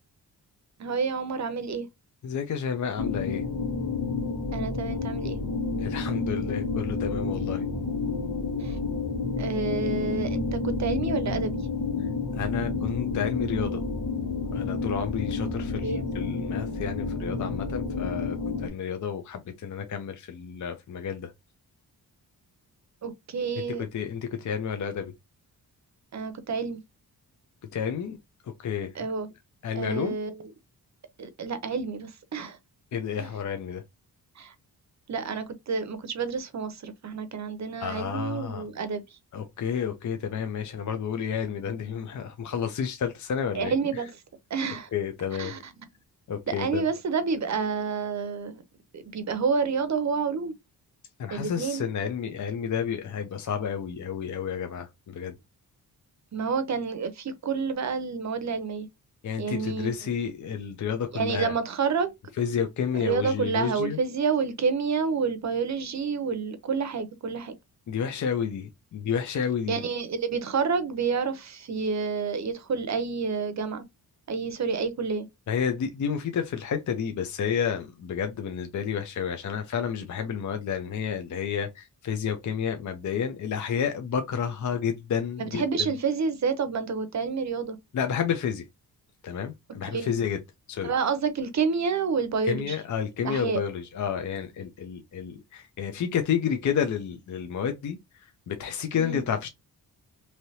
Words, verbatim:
هو يا عمر عامل ايه؟ ازيك يا شيماء عاملة ايه؟ انا تمام، انت عامل ايه؟ الحمد لله كله تمام والله. آه، انت كنت علمي ولا ادبي؟ انا كنت علمي رياضة. انا طول عمري شاطر في ال- في الماث، يعني في الرياضة عامة، فكنت علمي رياضة وحبيت ان انا اكمل في ال- في المجال ده. انت اوكي. كنت انت كنت علمي ولا ادبي؟ انا كنت علمي. كنت علمي؟ اوكي. اهو. علمي علوم؟ آه. لا، علمي بس. ايه ده؟ ايه حوار علمي ده؟ لا، انا كنت ما كنتش بدرس في مصر، فاحنا كان عندنا علمي اه. وادبي. اوكي اوكي تمام ماشي، انا برضه بقول ايه علمي ده؟ انت ما خلصتيش تالتة سنة ولا ايه؟ علمي بس. اوكي تمام. لا، اوكي علمي طيب. بس ده بيبقى بيبقى هو رياضة وهو علوم. انا حاسس الاتنين. ان علمي علمي ده بي- هيبقى صعب قوي قوي قوي يا جماعه بجد. ما هو كان في كل بقى المواد العلمية. يعني انتي يعني بتدرسي الرياضه يعني لما كلها؟ اتخرج، الفيزياء والكيمياء الرياضة كلها والجيولوجيا؟ والفيزياء والكيمياء والبيولوجي وكل حاجة كل حاجة. دي وحشه قوي، دي دي وحشه قوي دي. يعني اللي بيتخرج بيعرف ي- يدخل أي جامعة، أي سوري أي كلية. هي دي دي مفيده في الحته دي، بس هي بجد بالنسبه لي وحشه قوي عشان انا فعلا مش بحب المواد العلميه اللي هي فيزياء وكيمياء. مبدئيا الاحياء بكرهها جدا ما بتحبش جدا. الفيزياء ازاي؟ طب ما انت كنت علمي رياضة. لا بحب الفيزياء. تمام بحب اوكي. الفيزياء جدا، سوري. بقى قصدك الكيمياء والبيولوجي. الكيمياء اه الكيمياء الأحياء. والبيولوجي اه يعني ال ال ال يعني في كاتيجوري كده لل- للمواد دي، بتحسيه كده انت ما مم. بتعرفش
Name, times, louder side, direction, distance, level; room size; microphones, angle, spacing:
voice 1, 0.8-1.9 4.5-5.4 8.6-8.8 9.4-11.5 15.8-16.0 23.0-23.8 26.1-26.8 28.9-29.3 29.7-30.4 31.2-32.6 33.2-33.3 34.4-34.5 35.1-39.0 43.5-44.1 44.5-44.9 45.4-45.7 46.5-48.6 48.9-50.5 51.3-51.8 56.3-58.9 59.4-60.1 61.1-62.1 62.9-67.5 69.7-73.8 74.3-75.3 85.4-87.8 89.8-90.2 90.8-92.8 93.2-93.6 99.0-99.2, right 5 dB, 45° right, 0.6 m, -29 dB
voice 2, 2.2-3.4 5.8-7.6 12.3-13.8 14.5-21.3 23.8-25.1 27.7-28.2 28.6-28.9 29.6-30.2 32.9-33.8 37.8-38.6 39.3-44.0 44.9-45.5 46.3-46.8 51.2-55.3 59.2-61.5 62.4-64.0 67.9-69.8 75.5-85.9 87.9-88.7 89.2-90.4 90.7-90.9 92.4-99.5, left 7 dB, 50° left, 0.6 m, -30 dB
sound 1, 3.0-18.7, left 4 dB, 80° left, 1.5 m, -30 dB
3.2 x 2.8 x 2.7 m
wide cardioid pair, 110°, 39 cm